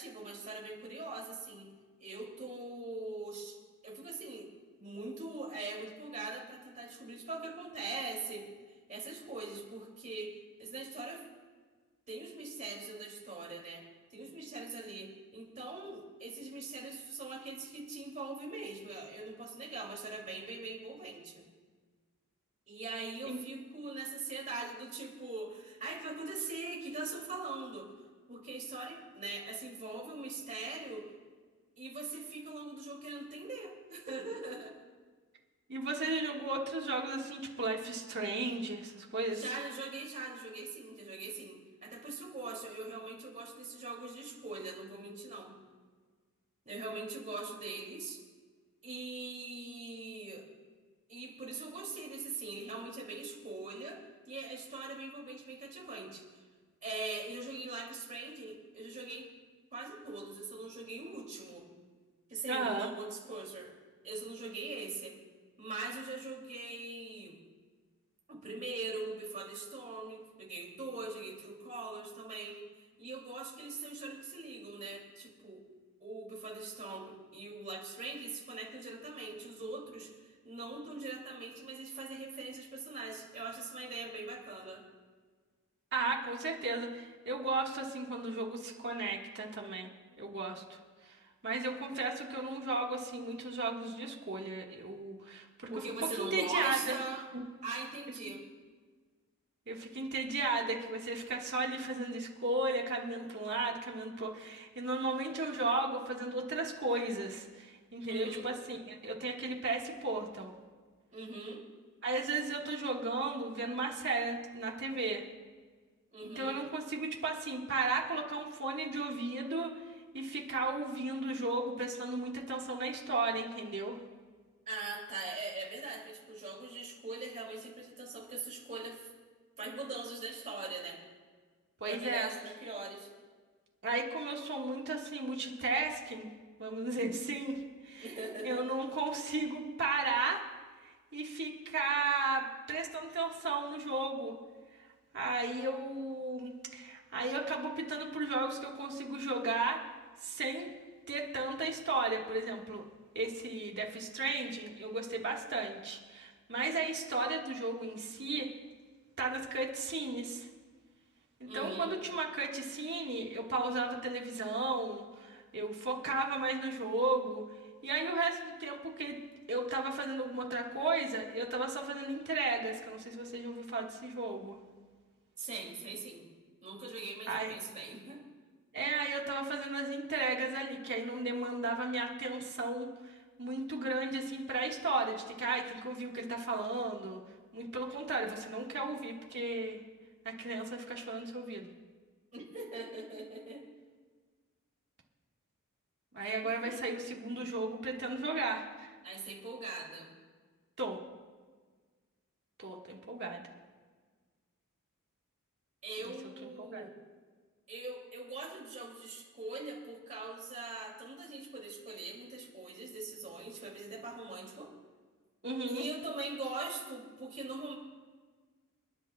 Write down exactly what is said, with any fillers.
Tipo, uma história bem curiosa, assim. Eu tô... Eu fico, assim, muito, é, muito empolgada pra tentar descobrir tipo, o que acontece, essas coisas, porque essa história tem os mistérios da história, né? Tem os mistérios ali. Então, esses mistérios são aqueles que te envolvem mesmo. Eu não posso negar, uma história bem, bem, bem envolvente. E aí eu fico nessa ansiedade do tipo, ai, o que vai acontecer? O que elas estão falando? Porque a história, né, assim, envolve um mistério e você fica ao longo do jogo querendo entender. E você já jogou outros jogos assim, tipo Life is Strange, essas coisas? Já, já joguei, já, já joguei sim, já joguei sim. Até por isso eu gosto, eu realmente eu gosto desses jogos de escolha, não vou mentir não. Eu realmente gosto deles. E... E por isso eu gostei desse sim, ele realmente é bem escolha e a história é bem envolvente, bem cativante. É, eu joguei Life is Strange, eu já joguei quase todos, eu só não joguei o último. Que seria o No One's Exposure. Eu só não joguei esse. Mas eu já joguei o primeiro, o Before the Storm, joguei o dois, joguei True Colors também. E eu gosto que eles têm histórias que se ligam, né? Tipo, o Before the Storm e o Life is Strange, eles se conectam diretamente. Os outros não tão diretamente, mas eles fazem referência aos personagens. Eu acho isso uma ideia bem bacana. Ah, com certeza. Eu gosto assim quando o jogo se conecta também. Eu gosto. Mas eu confesso que eu não jogo assim muitos jogos de escolha. Eu, porque, porque eu fico um pouquinho entediada. Gosta? Ah, entendi. Eu fico entediada que você fica só ali fazendo escolha, caminhando para um lado, caminhando para o outro. E normalmente eu jogo fazendo outras coisas. Entendeu? Uhum. Tipo assim, eu tenho aquele P S Portal. Uhum. Aí às vezes eu tô jogando, vendo uma série na T V. Uhum. Então eu não consigo, tipo assim, parar, colocar um fone de ouvido e ficar ouvindo o jogo, prestando muita atenção na história, entendeu? Ah, tá. É, é verdade. Mas, tipo, jogos de escolha realmente você presta atenção, porque a sua escolha faz mudanças da história, né? Pois é. Pra piores. Aí, como eu sou muito, assim, multitasking, vamos dizer assim, eu não consigo parar e ficar prestando atenção no jogo. Aí eu... Aí eu acabo optando por jogos que eu consigo jogar sem ter tanta história. Por exemplo, esse Death Stranding eu gostei bastante. Mas a história do jogo em si tá nas cutscenes. Então, uhum. quando tinha uma cutscene, eu pausava a televisão, eu focava mais no jogo. E aí o resto do tempo que eu tava fazendo alguma outra coisa, eu tava só fazendo entregas, que eu não sei se vocês já ouviram falar desse jogo. Sim, sei sim. Nunca joguei, mas aí, eu penso bem. É, aí eu tava fazendo as entregas ali, que aí não demandava minha atenção muito grande, assim, pra história. De ter que, ai, tem que ouvir o que ele tá falando. Muito pelo contrário, você não quer ouvir, porque a criança vai ficar chorando no seu ouvido. Aí agora vai sair o segundo jogo, pretendo jogar. Aí você é empolgada? Tô. Tô, tô empolgada. Eu, eu, eu gosto de jogos de escolha por causa tanto da gente poder escolher muitas coisas, decisões, tipo, às vezes até par romântico. Uhum. E eu também gosto porque normalmente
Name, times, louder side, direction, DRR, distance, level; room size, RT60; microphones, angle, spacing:
voice 1, 0.0-1.7 2.0-3.6 3.8-4.5 4.8-8.5 8.9-10.3 10.6-11.2 12.1-13.8 14.1-21.5 22.7-27.9 28.3-31.0 31.8-34.7 39.3-45.5 46.6-48.2 48.8-50.5 51.1-54.0 54.3-56.2 56.8-59.3 59.7-61.7 62.3-63.7 64.0-65.2 65.6-67.4 68.3-72.7 73.0-75.6 76.0-84.8 95.7-97.3 97.6-98.4 108.1-108.5 111.1-111.6 116.1-116.6 124.7-129.1 129.6-131.0 131.9-133.1 138.0-138.7 161.5-162.0 175.4-176.3 176.6-178.2 192.3-193.6 196.4-196.8 199.0-200.1 205.8-206.9 207.7-214.7 215.7-217.8, right 3 dB, 35° right, -2 dB, 3.0 m, -42 dB
voice 2, 35.7-39.4 62.5-62.9 85.9-89.9 90.2-90.8 91.1-91.2 91.4-95.7 96.2-97.0 97.3-97.4 99.7-110.5 112.0-115.2 116.2-119.7 120.1-124.0 131.8-132.3 133.8-136.3 136.6-138.1 138.4-140.4 140.8-144.3 145.1-149.8 150.2-150.7 151.1-152.8 153.2-158.5 159.2-160.5 161.4-167.4 167.8-169.2 169.5-174.6 177.3-177.5 178.7-183.1 183.4-187.2 187.5-189.8 190.2-191.7 196.1-199.0 200.8-201.0 202.6-203.4 206.0-206.1 206.6-206.8 215.4-215.8, right 3 dB, 50° right, -1 dB, 1.8 m, -35 dB
29.5 x 10.5 x 2.4 m, 1.5 s
head